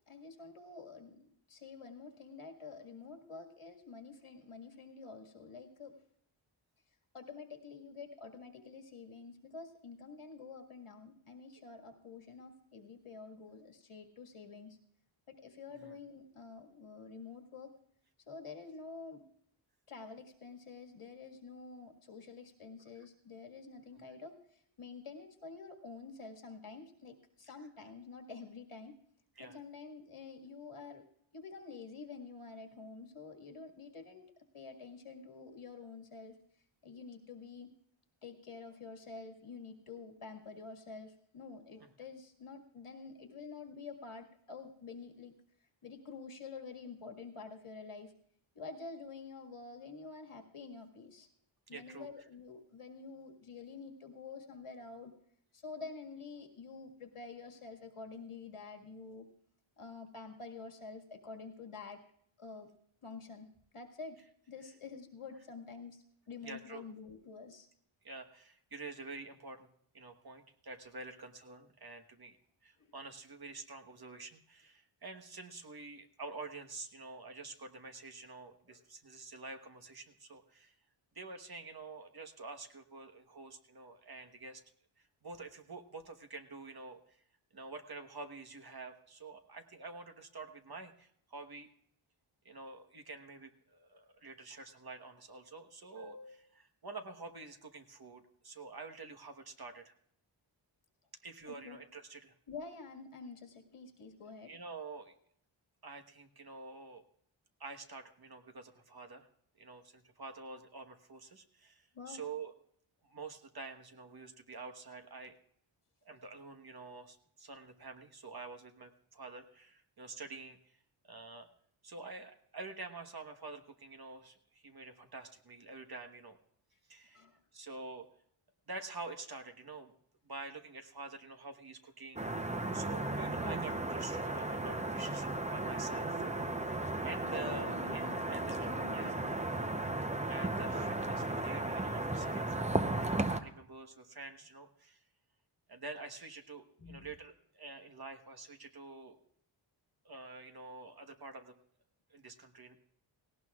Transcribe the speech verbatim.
I just want to uh, say one more thing, that uh, remote work is money friend money friendly also. Like uh, automatically you get automatically savings, because income can go up and down. I make sure a portion of every payout goes straight to savings. But if you are doing uh, uh, remote work, so there is no travel expenses, there is no social expenses, there is nothing kind of maintenance for your own self. Sometimes, like sometimes, not every time, but Yeah. sometimes uh, you are you become lazy when you are at home, so you don't you didn't pay attention to your own self. You need to be take care of yourself, you need to pamper yourself. No, it is not, then it will not be a part of very, like very crucial or very important part of your life. You are just doing your work and you are happy in your peace. Yeah, Whenever true. you when you really need to go somewhere out, so then only you prepare yourself accordingly, that you uh, pamper yourself according to that uh, function. That's it. This is what sometimes Yeah, remote true. work do to us. Yeah, you raised a very important, you know, point. That's a valid concern, and to be honest, to be very strong observation. And since we, our audience, you know, I just got the message, you know, this since this is a live conversation, so they were saying, you know, just to ask your ho- host, you know, and the guest, both if you bo- both of you can do, you know, you know, what kind of hobbies you have. So I think I wanted to start with my hobby. You know, you can maybe uh, later shed some light on this also. So one of my hobbies is cooking food. So I will tell you how it started. If you are, you know, Okay. interested, Yeah, yeah, I'm, I'm interested. Please, please go you ahead. know, I think, you know, I started, you know, because of my father. You know, since my father was in armed forces, Wow. so most of the times, you know, we used to be outside. I am the alone, you know, son in the family, so I was with my father, you know, studying. Uh, so I every time I saw my father cooking, you know, he made a fantastic meal every time, you know. So that's how it started, you know, by looking at father, you know, how he is cooking. So even I got interested, you know, in learning dishes, you know, by myself. And uh, yeah, and uh, yeah, and the happiness we get, you know, after serving food to our family members, your friends, you know. And then I switched it to, you know, later uh, in life, I switched it to, uh, you know, other part of the in this country.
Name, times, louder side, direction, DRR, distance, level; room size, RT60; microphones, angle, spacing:
voice 1, 0.1-5.9 7.1-14.8 15.3-17.7 18.3-19.2 19.9-24.4 24.8-28.9 29.4-31.0 31.3-34.2 34.5-36.4 36.8-37.7 38.2-45.3 45.8-48.1 48.6-51.3 51.7-55.1 55.5-59.3 59.8-62.0 62.4-62.7 63.0-64.2 64.5-67.7 72.8-72.9 78.7-78.8 94.5-94.6 101.5-101.8 102.5-104.5 111.9-112.2 127.1-127.4 137.2-139.7 140.0-140.1 146.8-147.1, left 4 dB, 90° left, 3 dB, 1.9 m, -48 dB
voice 2, 51.7-52.1 66.4-66.8 68.0-69.7 69.9-72.4 72.6-80.7 81.1-84.6 85.0-87.2 87.5-91.7 92.4-99.9 101.2-102.3 104.5-105.1 105.8-107.0 107.6-109.3 109.6-112.5 113.0-115.4 116.0-120.6 121.0-121.5 121.8-126.4 126.9-127.3 127.5-128.1 128.7-129.9 130.2-136.2 136.7-139.2 140.3-145.0 145.7-149.2 150.0-151.5 152.1-152.8, right 3 dB, 50° right, 5 dB, 1.3 m, -48 dB
sound 1, 132.2-143.4, right 2 dB, 15° right, 0.7 m, -35 dB
18.0 x 17.5 x 2.4 m, 0.68 s
wide cardioid pair, 90°, 49 cm